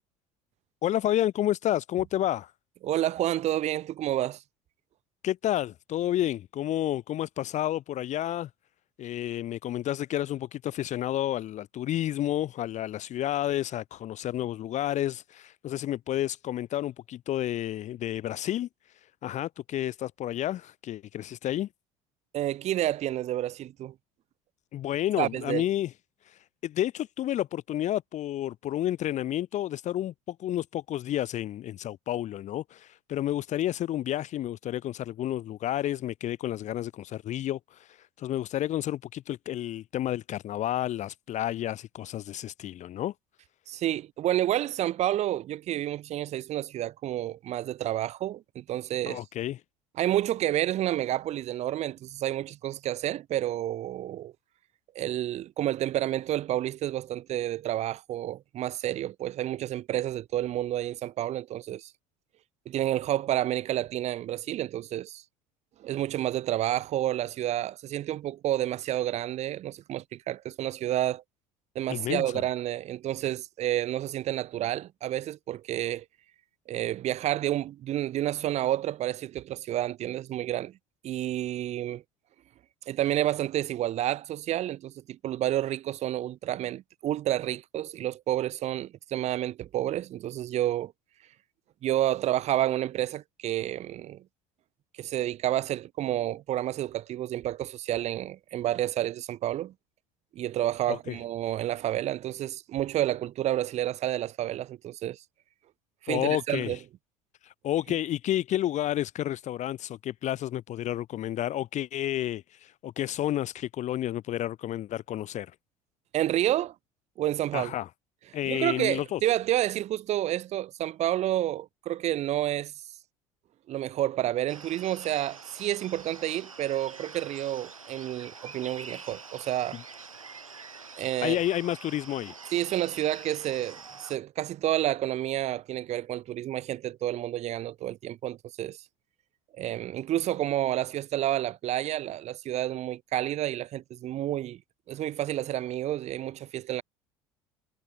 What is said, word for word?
Hola Fabián, ¿cómo estás? ¿Cómo te va? Hola Juan, ¿todo bien? ¿Tú cómo vas? ¿Qué tal? ¿Todo bien? ¿Cómo, cómo has pasado por allá? Eh, me comentaste que eras un poquito aficionado al, al turismo, a, la- a las ciudades, a conocer nuevos lugares. No sé si me puedes comentar un poquito de, de Brasil. Ajá, tú que estás por allá, que creciste ahí. Eh, ¿qué idea tienes de Brasil tú? Bueno, ¿Sabes a de él? mí, de hecho, tuve la oportunidad por, por un entrenamiento de estar un poco, unos pocos días en, en Sao Paulo, ¿no? Pero me gustaría hacer un viaje, me gustaría conocer algunos lugares, me quedé con las ganas de conocer Río. Entonces me gustaría conocer un poquito el, el tema del carnaval, las playas y cosas de ese estilo, ¿no? Sí, bueno, igual San Pablo, yo que viví muchos años ahí, es una ciudad como más de trabajo, entonces Ok, hay mucho que ver, es una megápolis enorme, entonces hay muchas cosas que hacer, pero el, como el temperamento del paulista es bastante de trabajo, más serio, pues hay muchas empresas de todo el mundo ahí en San Pablo, entonces, y tienen el hub para América Latina en Brasil, entonces es mucho más de trabajo, la ciudad se siente un poco demasiado grande, no sé cómo explicarte, es una ciudad demasiado inmensa. grande, entonces eh, no se siente natural a veces porque eh, viajar de, un, de, un- de una zona a otra parece irte a otra ciudad, ¿entiendes? Es muy grande. Y, y también hay bastante desigualdad social, entonces tipo los barrios ricos son ultramente, ultra ricos y los pobres son extremadamente pobres, entonces yo, yo trabajaba en una empresa que... mm, que se dedicaba a hacer como programas educativos de impacto social en, en varias áreas de San Paulo y yo trabajaba Ok. como en la favela, entonces mucho de la cultura brasilera sale de las favelas, entonces fue Ok. interesante. Ok, ¿y qué, qué lugares, qué restaurantes o qué plazas me podría recomendar? ¿O qué, o qué zonas, qué colonias me podría recomendar conocer? ¿En Río o en San Pablo? Ajá, Yo creo en los que te dos. iba, te iba a decir justo esto, San Pablo creo que no es lo mejor para ver en turismo, o sea, sí es importante ir, pero creo que Río, en mi opinión, es mejor. O sea, Hay, eh, hay, hay más turismo ahí. sí, es una ciudad que se, se- casi toda la economía tiene que ver con el turismo, hay gente de todo el mundo llegando todo el tiempo, entonces... Eh, incluso como la ciudad está al lado de la playa, la, la ciudad es muy cálida y la gente es muy, es muy fácil hacer amigos y hay mucha fiesta en la...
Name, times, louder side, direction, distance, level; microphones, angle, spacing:
voice 1, 0.8-2.5 5.2-8.5 9.0-21.7 24.7-25.9 26.2-43.1 49.1-49.6 71.9-72.4 100.9-101.2 106.1-106.8 107.4-115.6 117.5-117.9 118.3-119.2 129.7-129.8 131.2-132.4, left 12 dB, 45° left, 1.7 m, -30 dB
voice 2, 2.8-4.4 22.3-23.9 25.2-25.6 43.7-49.2 50.0-54.3 54.9-61.9 62.7-65.2 65.8-71.2 71.7-76.0 76.7-80.7 81.0-82.0 82.9-90.9 91.8-94.2 95.0-99.7 100.3-105.2 106.0-106.8 116.1-116.7 117.2-117.7 118.4-122.7 123.7-129.8 131.0-131.4 132.5-133.8 134.1-138.8 139.6-144.6 144.9-146.8, right 13 dB, 40° right, 0.8 m, -30 dB
sound 1, 124.5-134.2, right 5 dB, 85° right, 3.7 m, -46 dB
figure-of-eight pair, 60°, 17 cm